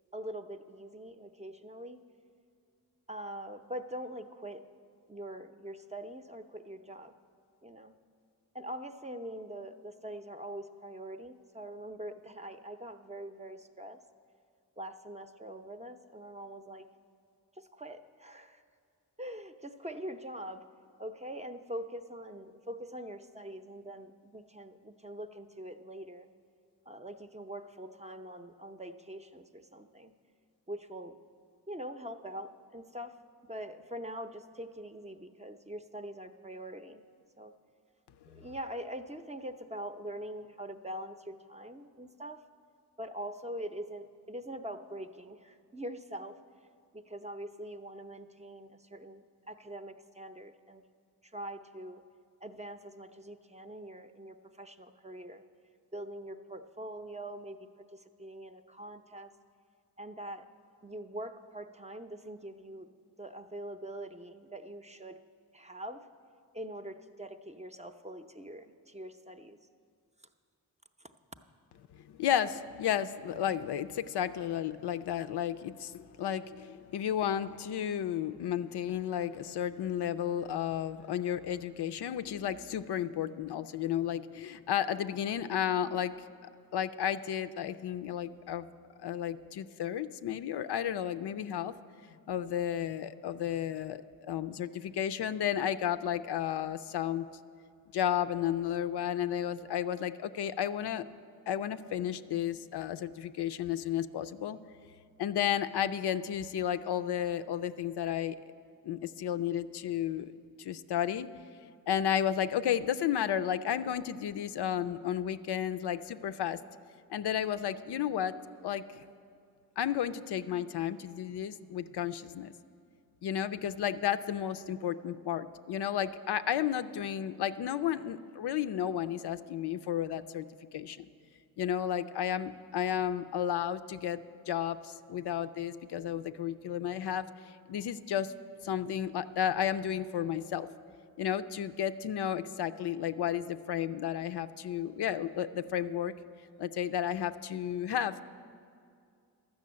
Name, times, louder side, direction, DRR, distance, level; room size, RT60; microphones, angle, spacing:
voice 1, 0.1-2.0 3.1-4.6 5.1-7.1 7.6-7.9 8.5-14.0 14.8-16.9 17.6-18.6 19.2-20.7 21.0-26.3 26.9-30.1 30.7-31.2 31.7-33.2 33.4-37.0 37.4-37.5 38.3-42.4 43.0-46.4 46.9-50.8 51.2-52.0 52.4-55.4 55.9-59.3 60.0-60.5 60.8-62.9 63.2-65.2 65.5-66.1 66.5-69.6, right 1 dB, 15° right, 8 dB, 0.6 m, -43 dB
voice 2, 71.9-86.1 86.7-88.7 89.0-91.7 92.3-97.2 97.9-101.0 101.5-104.6 105.2-108.4 108.8-110.3 110.6-111.3 111.9-116.6 117.1-118.3 118.6-119.0 119.8-122.5 123.2-130.4 130.7-131.1 131.6-138.3 138.6-140.7 141.2-146.1 146.6-148.2, left 10 dB, 80° left, 11 dB, 0.5 m, -32 dB
12.0 x 6.2 x 8.5 m, 2.3 s
cardioid pair, 50°, 40 cm